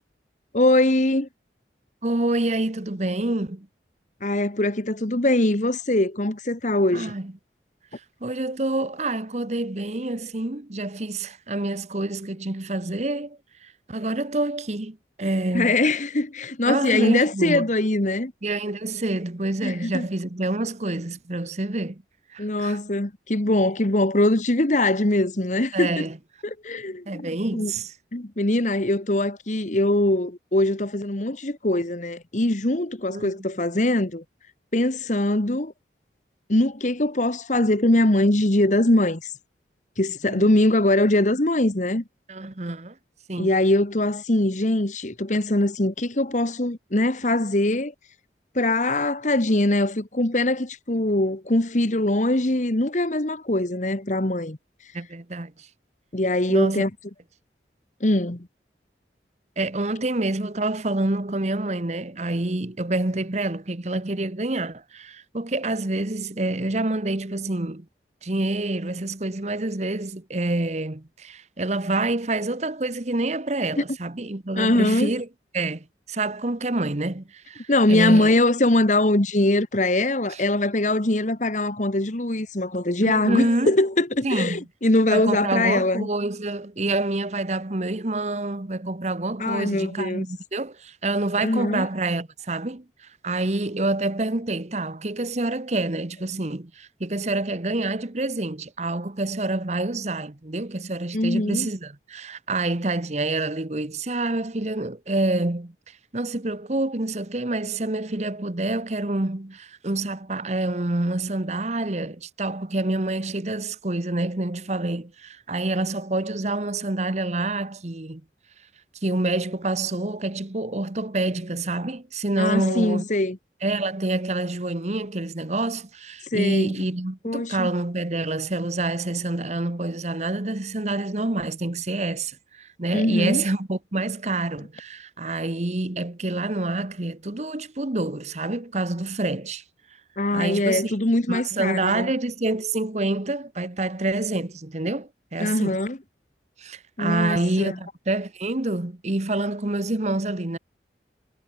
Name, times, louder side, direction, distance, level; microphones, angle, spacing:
voice 1, 0.5-1.3 4.2-7.1 15.5-18.3 19.6-20.0 22.4-26.0 26.4-27.7 28.1-34.2 34.7-35.7 36.5-39.3 40.0-42.0 43.4-47.9 48.5-54.6 56.1-56.9 58.0-58.5 73.8-73.9 74.6-75.1 77.7-86.1 89.4-90.2 91.4-91.9 101.1-101.7 122.4-123.4 126.3-126.7 127.2-127.7 132.9-133.4 140.2-142.1 145.4-146.0 147.0-147.8, left 1 dB, 45° left, 1.6 m, -22 dB
voice 2, 2.0-3.7 6.9-7.3 8.2-15.7 16.7-17.7 18.4-22.0 22.3-22.8 25.7-26.2 27.1-27.9 33.1-33.3 40.3-40.5 42.3-42.9 43.3-43.5 54.9-55.7 56.5-56.8 59.6-67.8 68.2-75.3 75.5-78.3 80.3-80.4 83.0-83.7 84.2-84.6 85.1-92.8 93.2-118.2 119.0-123.0 123.6-139.6 140.3-140.9 141.3-145.8 146.6-150.6, right 2 dB, 40° right, 1.2 m, -27 dB
head